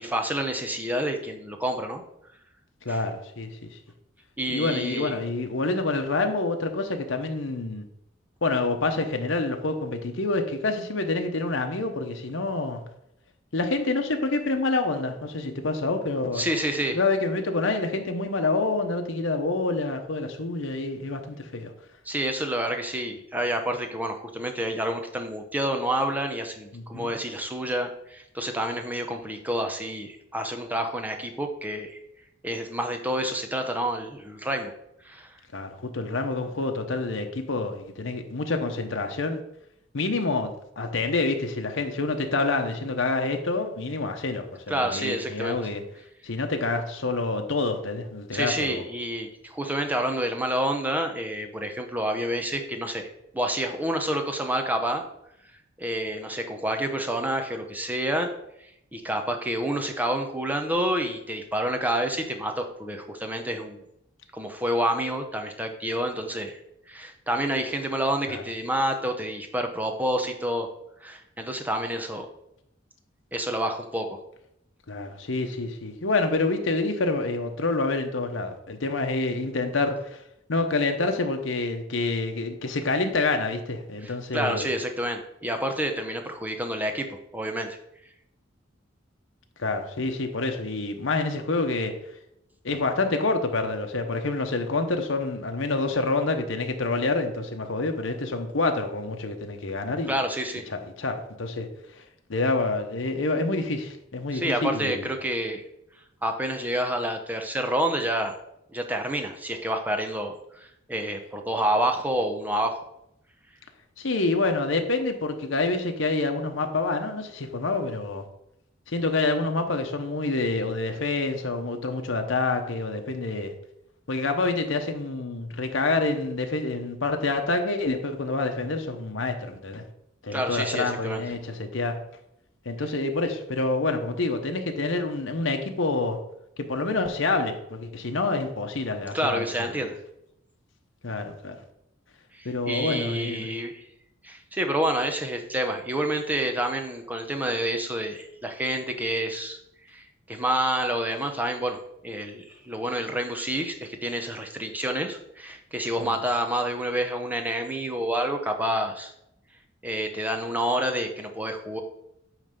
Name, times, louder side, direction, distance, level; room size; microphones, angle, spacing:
voice 1, 0.0-2.0 2.9-3.0 4.4-5.2 16.3-17.0 22.0-32.0 32.4-34.7 35.0-35.3 44.7-45.6 48.3-53.1 53.3-55.0 55.8-58.3 58.6-63.8 64.3-66.6 66.9-70.7 71.0-72.3 73.3-74.2 84.0-87.8 100.1-100.7 104.3-105.6 106.2-108.3 108.7-112.8 130.3-131.2 139.1-140.0 142.3-143.9 144.2-149.6 149.9-159.1 159.8-161.8, right 1 dB, 10° right, 0.8 m, -28 dB
voice 2, 2.8-3.8 4.5-7.9 8.4-12.8 13.5-16.4 16.9-21.7 26.7-27.1 35.5-39.4 39.9-45.8 46.2-48.8 68.3-68.4 74.9-80.2 80.5-84.7 89.6-91.9 92.6-100.1 101.0-101.7 101.9-102.0 102.3-105.1 114.0-118.2 118.9-123.5 124.1-129.8 130.2-131.9 132.6-136.2 136.6-139.7 141.0-141.6 142.4-143.5 156.0-156.1, left 3 dB, 75° left, 0.9 m, -27 dB
9.0 x 3.3 x 5.3 m
head